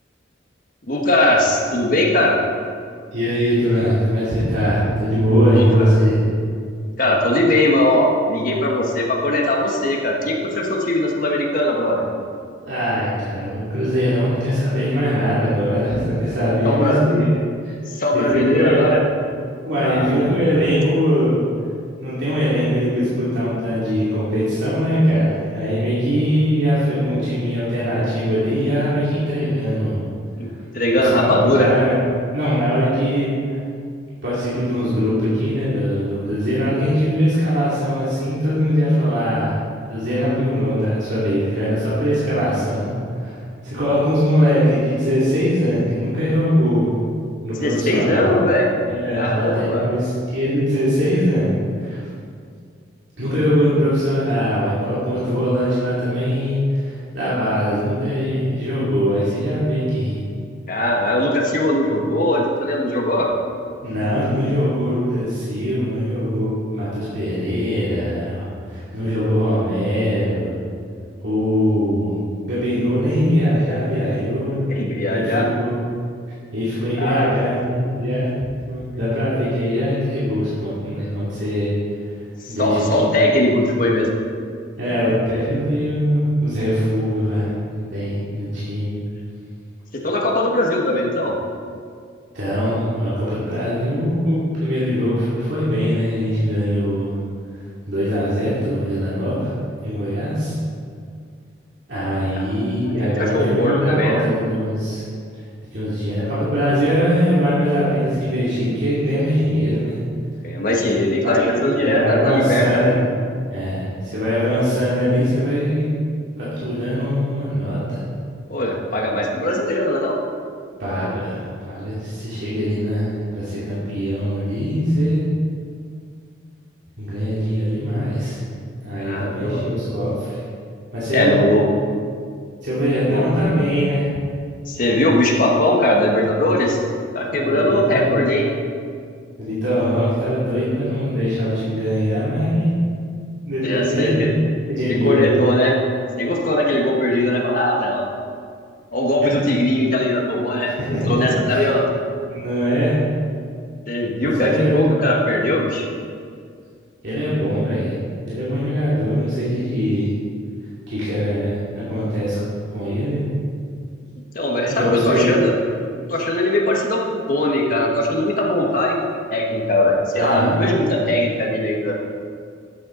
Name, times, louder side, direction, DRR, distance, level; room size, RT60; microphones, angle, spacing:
voice 1, 0.9-2.4 5.5-5.9 7.0-12.0 16.6-17.0 17.9-19.0 19.8-20.4 30.4-30.5 30.7-31.7 47.6-48.7 49.1-49.8 60.7-63.3 74.7-75.5 77.0-77.5 82.4-84.1 89.9-91.3 102.4-102.5 103.0-104.2 110.4-113.0 118.5-120.2 129.0-129.8 131.1-131.6 133.1-133.3 134.7-136.8 137.1-138.5 143.6-144.3 144.9-145.8 146.2-148.1 148.9-151.9 153.9-155.8 164.3-165.5 166.1-172.0, left 1 dB, 45° left, 0 dB, 1.3 m, -20 dB
voice 2, 3.1-6.2 12.6-17.3 17.6-17.7 18.1-18.8 19.6-21.4 22.0-30.0 31.0-31.9 32.3-33.6 34.2-39.5 39.8-43.4 43.6-46.9 47.4-48.4 48.9-52.0 53.2-60.2 63.8-70.5 71.2-74.6 75.0-75.8 76.5-78.3 78.7-81.7 82.4-83.1 84.8-87.5 87.9-89.0 92.3-97.2 97.9-99.5 99.8-100.6 101.9-105.0 105.7-110.0 111.2-111.5 111.8-113.1 113.5-116.0 116.4-118.0 120.8-125.2 127.0-128.4 128.8-130.4 130.9-131.4 132.6-134.1 137.3-138.4 139.4-142.8 143.5-144.3 144.7-145.3 150.8-151.2 151.5-151.7 152.3-153.0 154.2-154.9 157.0-158.0 158.3-160.1 160.9-162.4 162.7-163.2 164.6-165.3 170.2-170.7, equal, 70° right, -10 dB, 2.5 m, -21 dB
12.0 x 7.9 x 3.8 m, 2.2 s
head